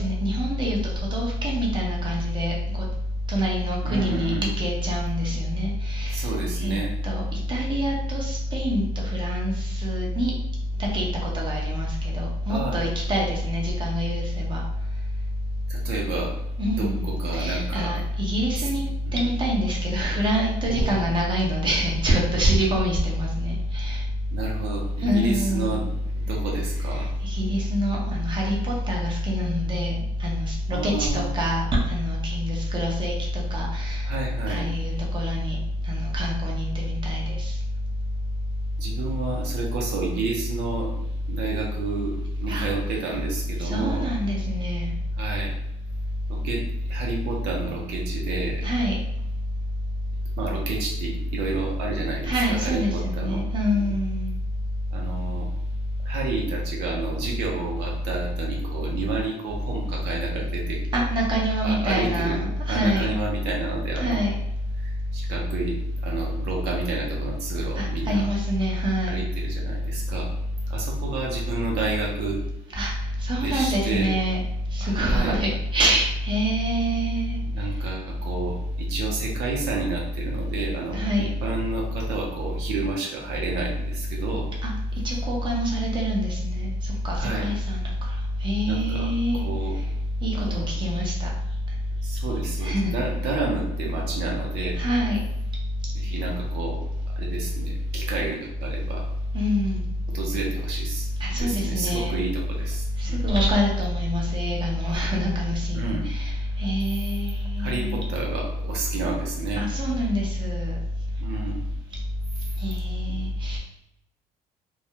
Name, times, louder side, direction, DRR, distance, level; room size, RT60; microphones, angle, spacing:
voice 1, 0.0-2.5 3.3-6.3 6.6-6.8 7.0-7.2 7.5-10.3 10.8-14.6 16.6-18.8 19.1-24.0 25.0-25.8 27.2-29.9 30.2-34.0 34.5-35.6 35.9-37.5 42.5-42.7 43.6-44.9 48.6-48.9 52.2-54.3 60.9-63.2 64.0-64.3 67.8-69.2 72.8-72.9 73.2-74.4 74.7-77.4 80.9-81.3 84.6-84.7 85.0-86.7 87.0-87.8 88.4-89.4 90.2-91.3 92.6-93.0 94.8-95.2 99.3-99.8 101.2-102.1 103.0-108.0 109.5-110.8 112.6-113.6, equal, 30° right, -2 dB, 0.7 m, -25 dB
voice 2, 3.8-4.5 6.1-6.9 12.5-12.8 15.7-16.3 16.8-17.9 18.6-18.7 19.0-19.2 20.6-21.0 24.3-27.1 30.7-31.3 34.1-34.7 38.8-40.9 41.3-44.1 45.2-45.5 46.3-48.6 50.4-53.4 53.7-53.8 54.9-55.5 56.0-60.8 61.6-62.4 62.7-64.2 64.8-65.8 66.0-68.3 69.1-70.3 70.7-72.4 73.4-74.1 74.8-75.4 77.5-84.5 87.2-87.5 88.7-89.8 90.3-90.8 92.0-94.8 95.9-96.8 97.2-99.0 100.1-101.1 101.4-103.2 105.7-106.1 107.6-109.6 111.2-111.6 112.4-112.5 113.1-113.2, right 4 dB, 90° right, -1 dB, 0.6 m, -31 dB
2.3 x 2.0 x 2.8 m, 0.83 s
cardioid pair, 110°, 17 cm